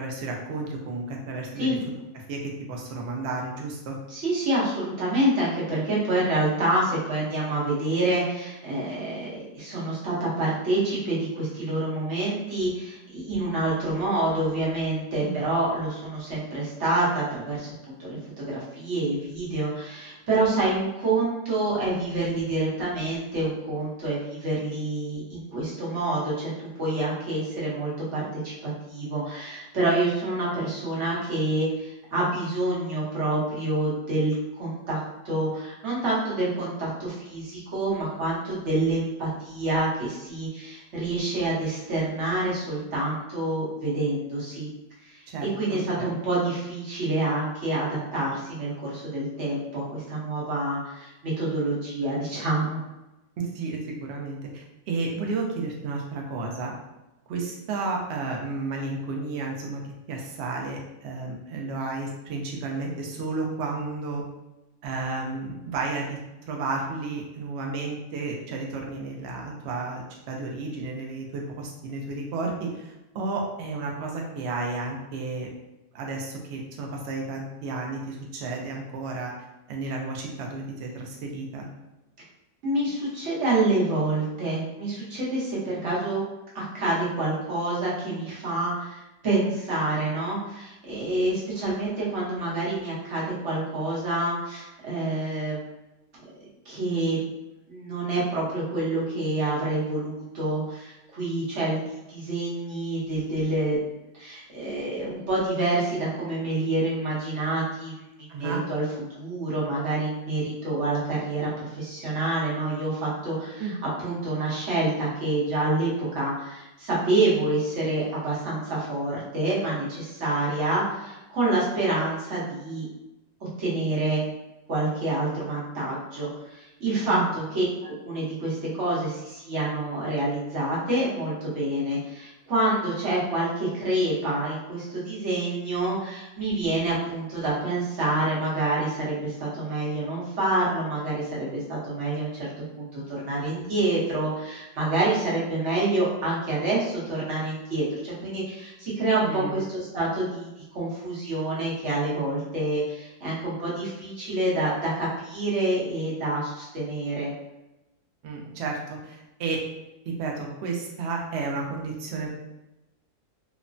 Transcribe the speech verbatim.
attraverso i racconti o comunque attraverso delle Sì. fotografie che ti possono mandare, giusto? Sì, sì, assolutamente, anche perché poi in realtà se poi andiamo a vedere, ehm, sono stata partecipe di questi loro momenti i in un altro modo ovviamente, però lo sono sempre stata attraverso appunto le fotografie, i video. Però sai, un conto è viverli direttamente, un conto è viverli in questo modo, cioè tu puoi anche essere molto partecipativo, però io sono una persona che ha bisogno proprio del contatto, non tanto del contatto fisico, ma quanto dell'empatia che si riesce ad esternare soltanto vedendosi. E quindi è Certo, stato un po' certo. difficile anche adattarsi nel corso del tempo a questa nuova metodologia, diciamo. Sì, sicuramente. E volevo chiederti un'altra cosa. Questa, ehm, malinconia insomma che ti assale, ehm, lo hai s principalmente solo quando, ehm, vai a ritrovarli nuovamente, cioè ritorni nella tua città d'origine, nei tuoi posti, nei tuoi ricordi, o è una cosa che hai anche adesso che sono passati tanti anni, ti succede ancora, ehm, nella nuova città dove ti sei trasferita? Mi succede alle volte, mi succede se per caso accade qualcosa che mi fa pensare, no, ehm, specialmente quando magari mi accade qualcosa, ehm, che non è proprio quello che avrei voluto qui, cioè il i disegni del del ehm, un po' diversi da come me li ero immaginati, mhmm, in Ah-ah. merito al futuro, magari in merito alla carriera professionale, no, io ho fatto Mh. appunto una scelta che già all'epoca sapevo essere abbastanza forte, ma necessaria, con la speranza di ottenere qualche altro vantaggio. Il Mh. fatto che alcune di queste cose si siano realizzate, molto bene. Quando c'è qualche crepa in questo disegno, mi viene appunto da pensare: magari sarebbe stato meglio non farlo, magari sarebbe stato meglio a un certo punto tornare indietro, magari sarebbe meglio anche adesso tornare indietro. Cioè, quindi si crea un po' Mh. questo stato di di confusione che alle volte è anche un po' difficile da da capire e da sostenere. Mh, certo. E ripeto, questa è una condizione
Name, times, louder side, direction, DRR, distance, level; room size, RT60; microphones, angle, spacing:
voice 1, 0.0-1.8 2.3-4.0 15.2-15.5 45.3-46.1 53.4-56.7 57.3-59.8 60.1-64.2 64.8-75.5 75.9-79.3 79.7-81.7 85.8-85.9 108.3-108.6 113.6-113.8 127.0-127.4 149.2-149.6 158.2-159.6 160.1-162.3, right 3 dB, 75° right, 0 dB, 0.6 m, -32 dB
voice 2, 4.1-44.7 45.0-45.2 45.6-52.8 82.6-86.2 86.5-95.6 96.6-97.2 97.7-101.8 102.1-103.8 104.1-107.9 108.4-108.8 109.2-122.8 123.6-124.2 124.7-142.5 142.7-157.3, right 2 dB, 50° right, -7 dB, 1.1 m, -27 dB
3.1 x 2.1 x 2.5 m, 0.98 s
omnidirectional pair, 1.7 m